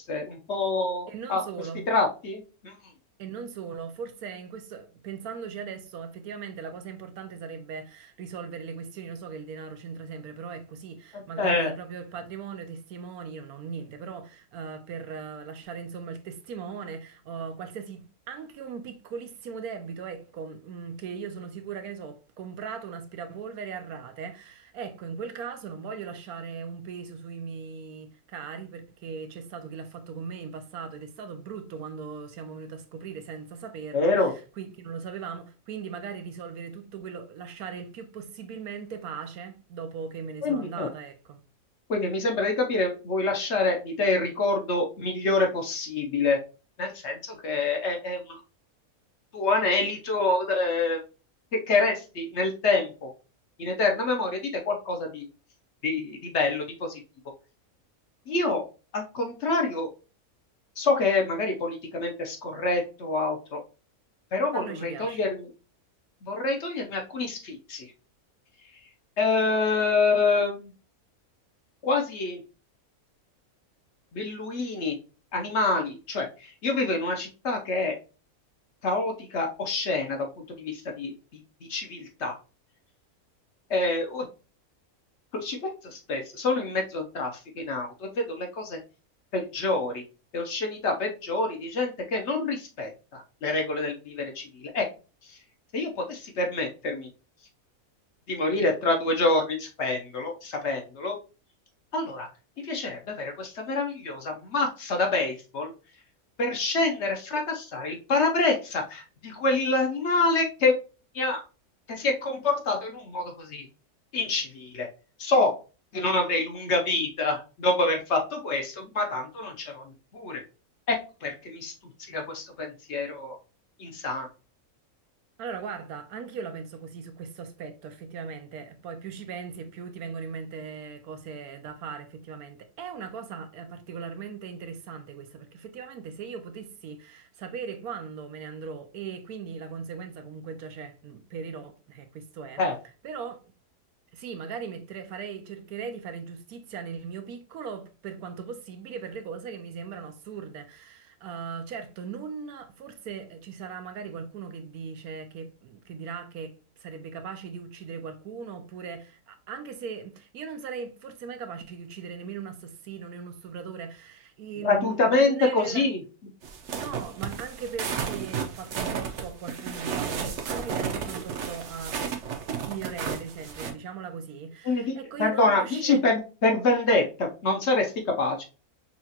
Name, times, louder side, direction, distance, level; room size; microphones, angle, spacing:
voice 1, 0.0-1.4 1.9-2.8 11.1-11.7 33.9-34.3 40.4-40.9 41.9-46.4 46.8-48.4 49.3-51.0 51.5-53.1 53.6-55.3 55.8-57.0 58.3-58.6 58.9-59.9 60.8-63.6 64.3-65.5 66.2-67.9 69.2-70.7 71.8-72.4 74.1-74.9 75.3-78.0 78.8-80.3 80.6-81.1 81.7-82.4 83.7-84.3 85.3-88.8 89.3-90.0 90.3-94.9 95.3-95.4 95.7-97.1 98.3-101.2 101.9-102.3 102.6-105.7 106.4-110.8 111.1-111.4 111.9-113.7 114.1-114.9 115.2-115.6 115.9-119.8 120.1-120.4 120.9-121.7 122.1-123.4 123.8-124.3 142.6-142.7 164.6-166.0 174.6-178.4, left 3 dB, 55° left, 0.9 m, -26 dB
voice 2, 1.1-1.9 3.2-34.2 34.6-41.4 64.5-65.2 125.4-142.7 143.0-143.4 144.1-165.9 166.7-172.0 172.6-176.0, right 6 dB, 80° right, 1.1 m, -39 dB
sound 1, 166.4-173.7, right 6 dB, 60° right, 0.9 m, -33 dB
5.6 x 2.4 x 2.8 m
omnidirectional pair, 1.5 m